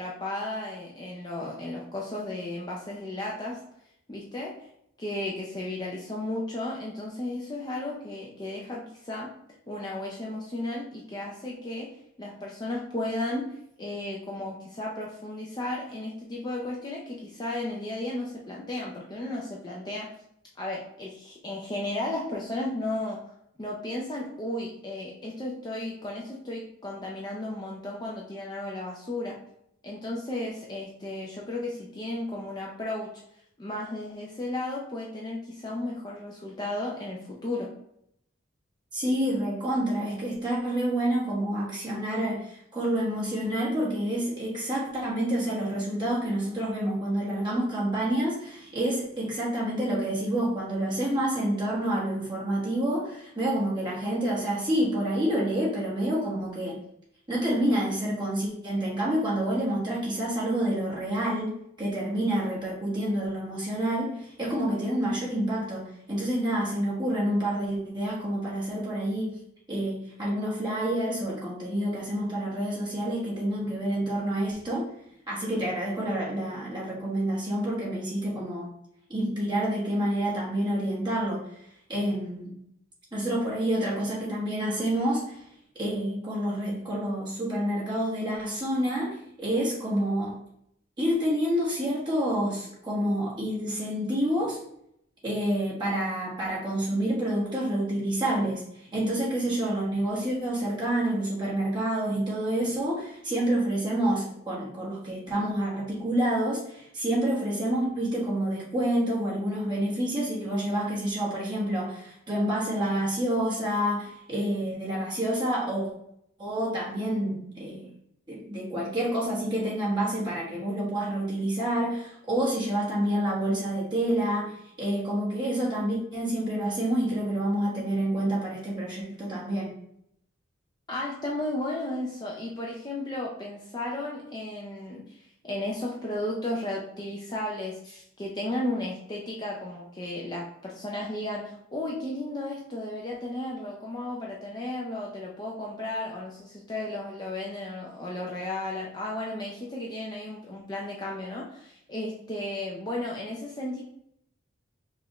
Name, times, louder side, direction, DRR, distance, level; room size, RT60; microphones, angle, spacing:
voice 1, 0.0-3.6 4.1-4.7 5.0-9.3 9.7-11.9 12.2-20.1 20.6-23.2 23.6-29.4 29.8-33.1 33.6-37.7 130.9-153.8, left 1 dB, 20° left, -3 dB, 0.4 m, -34 dB
voice 2, 38.9-56.8 57.3-61.5 61.8-69.3 69.7-74.9 75.3-78.7 79.1-81.4 81.9-82.5 83.1-85.4 85.7-90.4 91.0-94.6 95.2-115.9 116.4-117.8 118.3-129.7, right 1 dB, 20° right, -7 dB, 1.4 m, -28 dB
4.9 x 2.4 x 3.1 m, 0.74 s
head